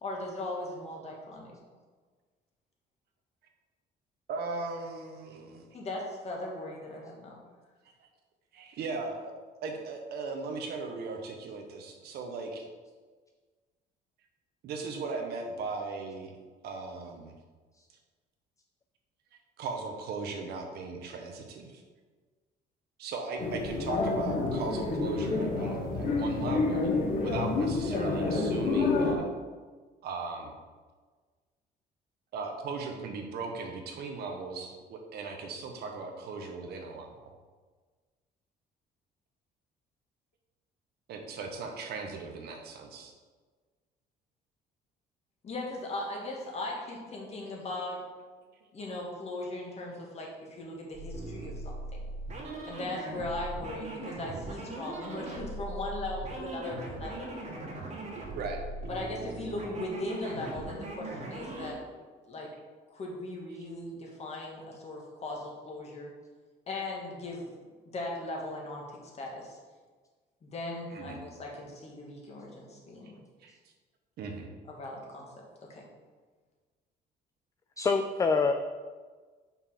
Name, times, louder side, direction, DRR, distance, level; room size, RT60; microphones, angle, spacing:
voice 1, 0.0-1.5 5.7-7.4 45.4-48.1 48.7-52.1 52.7-57.3 58.9-61.8 62.3-62.5 62.9-66.1 66.7-67.5 67.9-69.6 70.4-73.2 74.7-75.3 75.7-75.9, left 2 dB, 40° left, -1 dB, 1.8 m, -38 dB
voice 2, 4.3-5.8 8.0-8.1 8.5-9.3 9.6-12.7 14.6-16.3 16.6-17.4 19.6-21.8 23.0-26.9 27.2-29.3 30.0-30.6 32.3-37.2 41.1-43.1 58.3-58.6 63.6-63.7 70.9-71.2 73.4-73.6 74.2-74.6, right 4 dB, 70° right, 3 dB, 1.2 m, -38 dB
sound 1, 23.4-29.1, left 3 dB, 55° left, 1.4 m, -28 dB
sound 2, 50.9-61.8, right 2 dB, 45° right, 2.1 m, -40 dB
voice 3, 77.8-78.5, left 4 dB, 20° left, 7 dB, 0.4 m, -25 dB
5.5 x 4.7 x 5.7 m, 1.4 s
cardioid pair, 110°, 17 cm